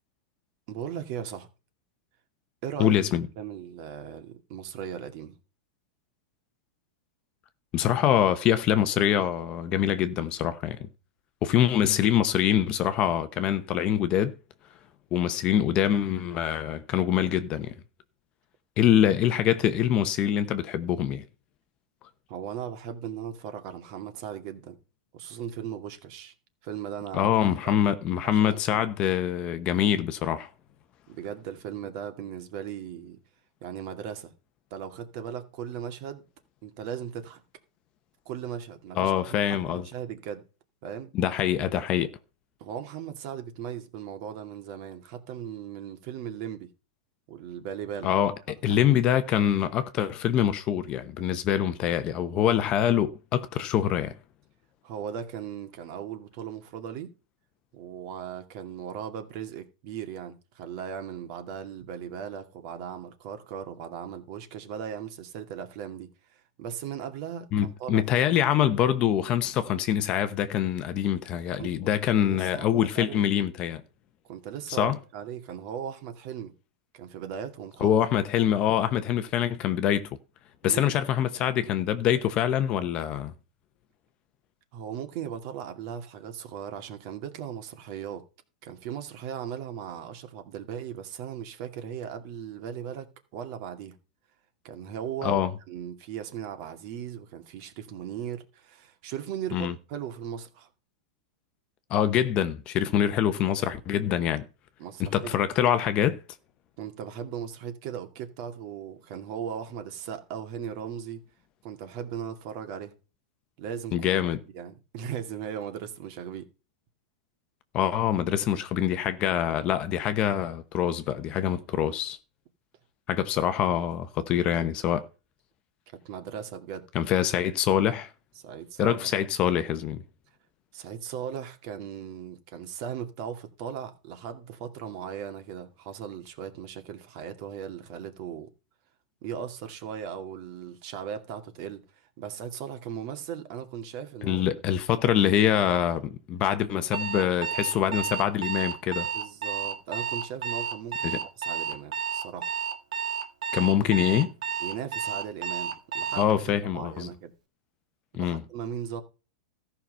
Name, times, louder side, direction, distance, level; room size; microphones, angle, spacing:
voice 1, 0.7-1.5 2.6-2.9 3.4-5.4 22.3-24.8 25.1-26.3 26.6-27.3 27.6-27.8 28.3-28.8 31.1-33.2 33.6-34.3 34.7-36.2 36.6-37.4 38.3-40.4 40.8-41.1 42.6-46.7 47.3-48.1 48.6-48.8 54.8-57.1 57.7-68.0 68.3-68.5 71.6-71.7 72.2-73.3 74.2-76.5 76.9-77.9 80.6-80.9 84.7-88.2 88.6-94.0 94.6-100.7 104.8-105.3 106.8-111.2 111.6-112.9 113.6-114.1 114.5-116.5 125.9-126.9 128.4-129.1 130.7-138.5 139.2-144.4 149.1-152.6 154.6-157.3 158.2-159.0, right 9 dB, 45° right, 2.3 m, -38 dB
voice 2, 2.8-3.2 7.7-10.9 11.4-14.3 15.1-17.8 18.8-21.2 27.1-30.5 39.0-39.9 41.1-42.1 48.0-48.3 48.6-54.1 67.5-73.8 74.8-75.0 77.8-80.1 80.6-83.3 95.2-95.5 99.5-99.7 101.9-104.5 105.0-106.2 113.9-114.4 117.7-122.2 123.1-125.1 126.9-128.1 128.8-130.0 144.2-149.1 151.0-151.2 153.5-154.3 156.2-157.1 158.1-158.4, left 10 dB, 30° left, 1.0 m, -25 dB
Alarm, 146.9-156.3, right 7 dB, 80° right, 1.8 m, -31 dB
14.0 x 5.9 x 5.6 m
supercardioid pair, 155°, 4 cm